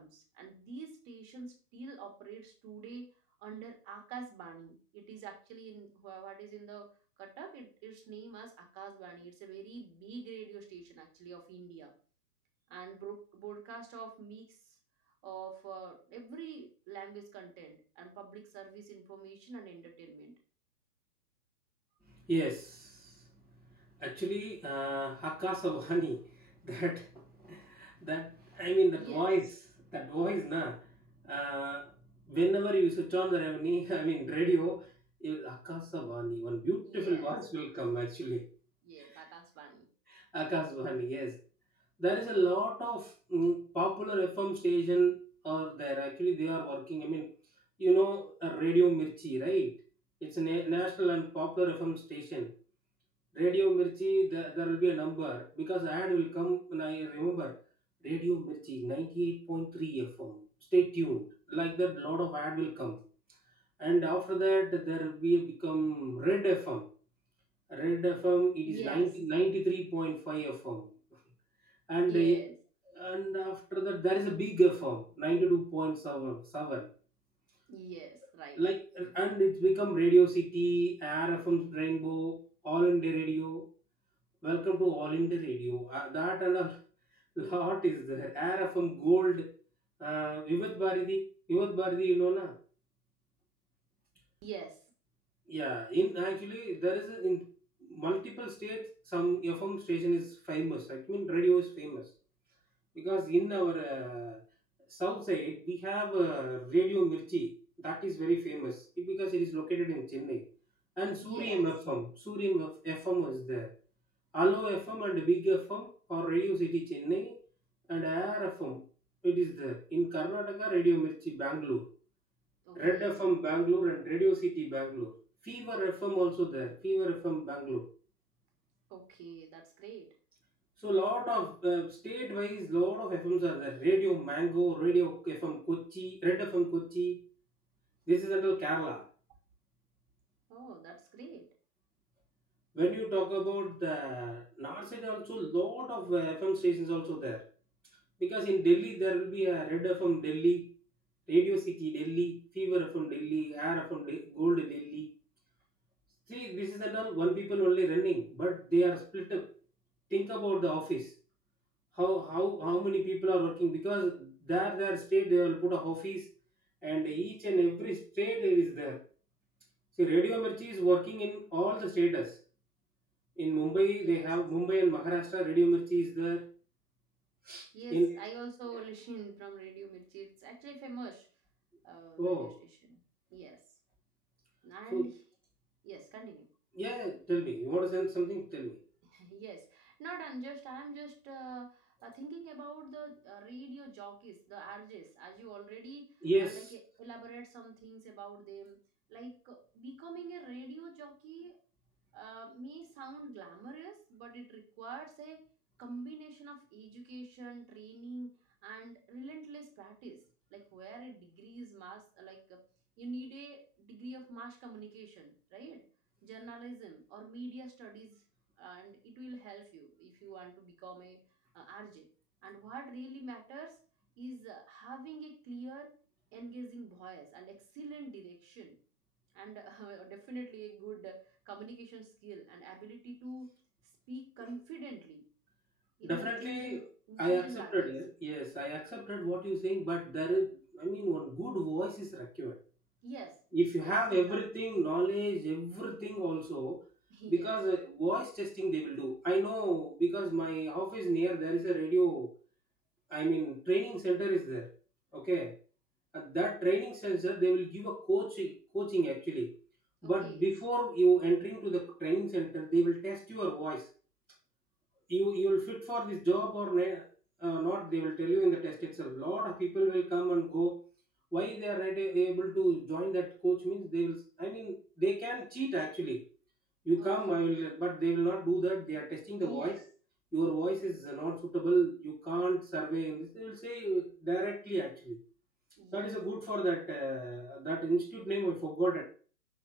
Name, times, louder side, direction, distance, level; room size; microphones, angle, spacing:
voice 1, 0.0-3.1 3.4-6.9 7.2-11.9 12.7-14.8 15.2-20.3 28.9-29.3 36.8-37.4 38.8-39.9 68.6-69.1 72.1-72.5 77.7-78.6 94.4-94.8 111.2-111.7 122.6-123.3 128.9-130.1 140.5-141.5 174.0-174.3 177.7-181.3 181.8-183.0 183.3-183.6 184.6-185.2 185.8-186.5 189.0-198.8 199.1-201.6 202.1-205.4 205.8-208.3 208.6-210.2 210.5-212.6 213.0-215.8 216.2-218.2 218.6-221.2 221.5-222.1 222.4-223.8 224.2-225.9 226.3-228.7 229.3-233.6 234.1-235.2 236.0-237.9 243.0-243.4 243.8-244.4 247.1-247.6 260.0-260.5 277.0-277.1 279.4-279.8 285.8-286.2, right 4 dB, 20° right, 1.5 m, -46 dB
voice 2, 22.3-23.1 24.0-26.2 26.6-29.4 29.9-30.8 31.2-31.9 32.3-34.9 35.2-38.4 39.0-39.2 40.1-41.3 42.0-45.2 45.4-47.3 47.8-49.7 50.2-52.5 53.3-57.5 58.0-60.4 60.7-63.0 63.8-66.9 67.7-70.9 71.9-72.4 72.9-76.9 78.6-82.4 82.6-83.6 84.4-86.8 87.4-89.5 90.0-92.5 95.5-97.4 97.8-102.1 102.9-104.4 104.9-107.5 107.8-110.4 111.0-113.7 114.3-117.3 117.9-118.8 119.2-121.8 122.7-125.1 125.4-127.8 130.8-137.2 138.1-139.0 142.7-147.4 148.2-150.6 151.3-155.1 156.3-159.5 160.1-161.1 161.9-166.2 166.8-169.0 170.0-172.4 173.4-176.5 177.4-178.1 182.2-182.6 184.9-185.0 186.8-188.8 196.2-196.6 236.0-236.8 237.2-242.5 243.5-246.8 247.3-252.3 253.1-254.7 255.1-255.5 256.1-259.5 260.0-263.9 265.1-267.1 267.4-270.8 271.3-276.2 276.8-279.8 280.3-285.2 285.9-289.0, right 2 dB, ahead, 0.8 m, -31 dB
5.9 x 4.1 x 5.5 m
hypercardioid pair, 140°, 49 cm